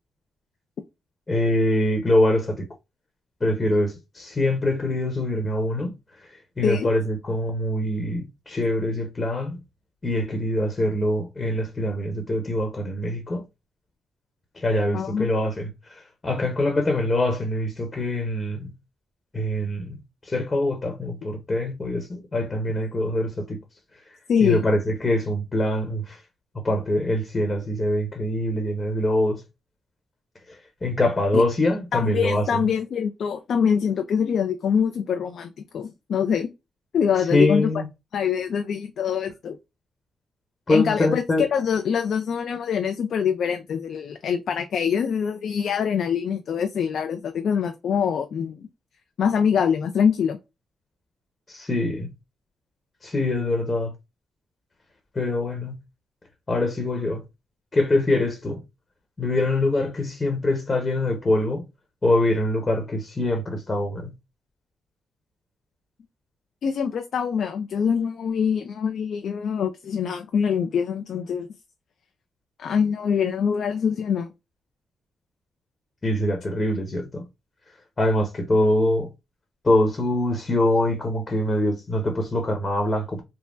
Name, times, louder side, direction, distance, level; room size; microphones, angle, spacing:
voice 1, 1.3-2.6 3.4-5.9 6.2-9.6 10.0-13.4 14.5-18.7 19.3-20.0 20.2-23.6 24.4-26.2 26.5-29.4 30.5-32.6 37.3-37.9 40.7-41.5 51.5-52.1 53.0-53.9 55.1-55.8 56.5-57.2 57.7-58.6 59.2-61.7 62.0-64.1 76.0-77.2 78.0-79.1 79.6-83.2, left 1 dB, 35° left, 1.0 m, -24 dB
voice 2, 14.9-15.3 24.3-24.7 31.3-31.4 31.9-36.5 36.9-37.7 38.1-39.6 40.7-48.7 49.2-50.4 66.6-71.5 72.6-74.3, left 7 dB, 70° left, 0.4 m, -24 dB
3.4 x 2.0 x 2.5 m
supercardioid pair, 60°, 0 cm